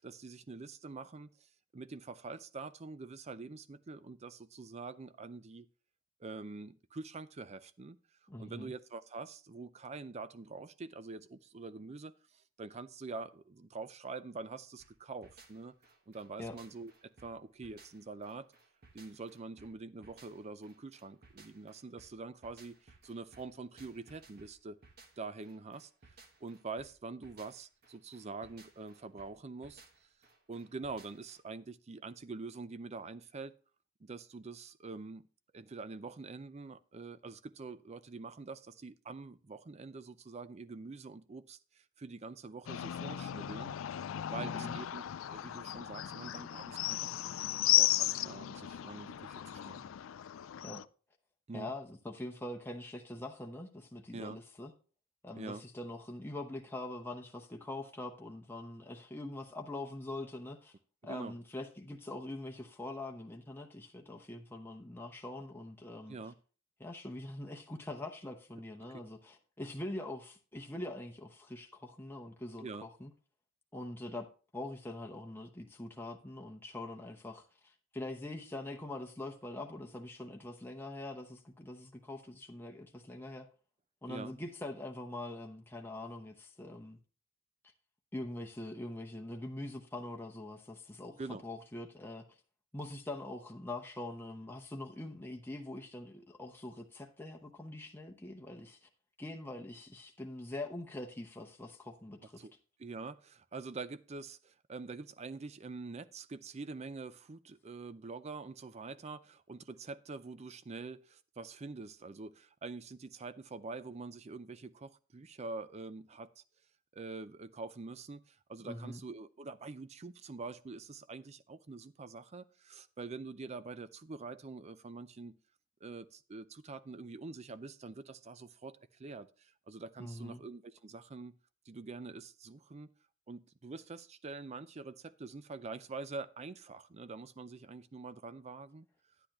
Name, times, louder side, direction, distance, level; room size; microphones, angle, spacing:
voice 1, 0.0-1.3 1.7-5.7 6.2-8.0 8.4-15.7 16.1-18.5 18.9-24.8 25.2-25.9 26.4-29.8 30.5-33.5 34.0-35.3 35.5-43.7 44.3-45.0 45.3-47.1 47.7-49.9 51.5-51.7 54.1-54.4 55.3-55.6 61.0-61.3 66.1-66.3 68.8-69.0 72.6-72.9 84.1-84.3 91.2-91.4 102.4-102.5 102.8-116.4 116.9-125.3 125.8-131.3 131.7-132.9 133.3-138.9, right 3 dB, 35° right, 0.5 m, -45 dB
voice 2, 8.3-8.7 16.4-16.6 44.4-44.8 50.6-50.8 51.5-54.7 55.2-60.7 61.0-66.2 66.8-73.1 73.7-74.3 74.5-83.5 84.0-87.0 88.1-92.2 92.7-98.9 99.2-102.5 118.6-119.0 130.0-130.4, left 1 dB, 10° left, 0.8 m, -43 dB
sound 1, 14.8-31.4, right 3 dB, 50° right, 1.4 m, -61 dB
sound 2, 42.7-50.8, left 14 dB, 75° left, 0.4 m, -34 dB
10.0 x 9.9 x 3.0 m
head